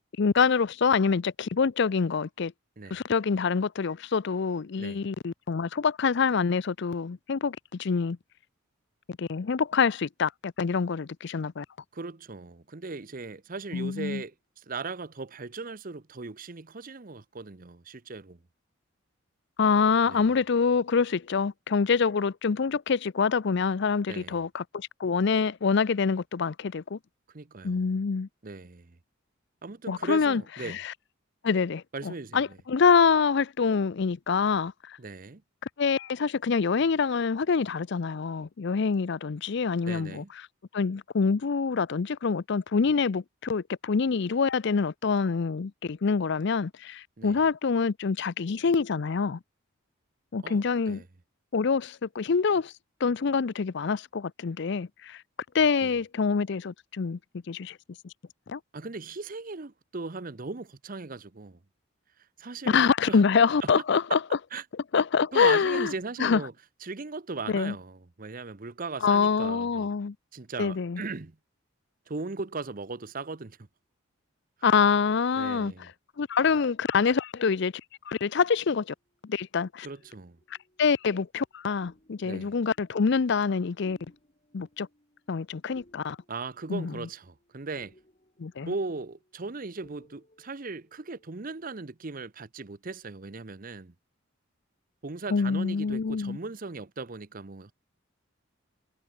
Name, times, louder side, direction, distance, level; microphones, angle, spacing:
voice 1, 0.2-2.5 2.9-8.2 9.1-11.7 13.7-14.2 19.6-27.0 27.6-28.3 29.9-30.9 31.4-35.0 35.8-40.2 40.7-49.4 50.3-51.0 51.5-52.7 53.0-55.2 55.5-57.2 57.5-57.8 58.5-58.6 62.7-64.2 64.9-65.9 66.2-66.4 67.5-67.7 69.0-70.1 70.6-71.0 74.6-75.9 76.2-77.7 78.1-78.9 79.2-79.9 80.8-84.0 84.5-84.9 85.3-86.2 86.7-86.9 88.4-88.7 95.3-96.4, left 5 dB, 55° left, 0.5 m, -26 dB
voice 2, 11.9-18.4 20.1-20.3 24.1-24.4 27.3-27.9 28.4-29.0 29.6-30.8 31.9-32.6 35.0-35.4 39.9-40.3 47.2-47.4 50.4-51.0 55.8-55.9 58.7-61.6 62.4-63.2 64.5-64.6 65.3-66.5 66.8-69.9 70.3-71.4 72.1-73.6 75.3-75.9 79.8-80.4 82.2-82.5 86.3-87.9 88.6-93.9 95.0-97.7, right 3 dB, 40° right, 0.8 m, -38 dB
sound 1, 78.2-79.2 79.8-81.5 81.8-91.3, equal, 30° left, 6.1 m, -62 dB
head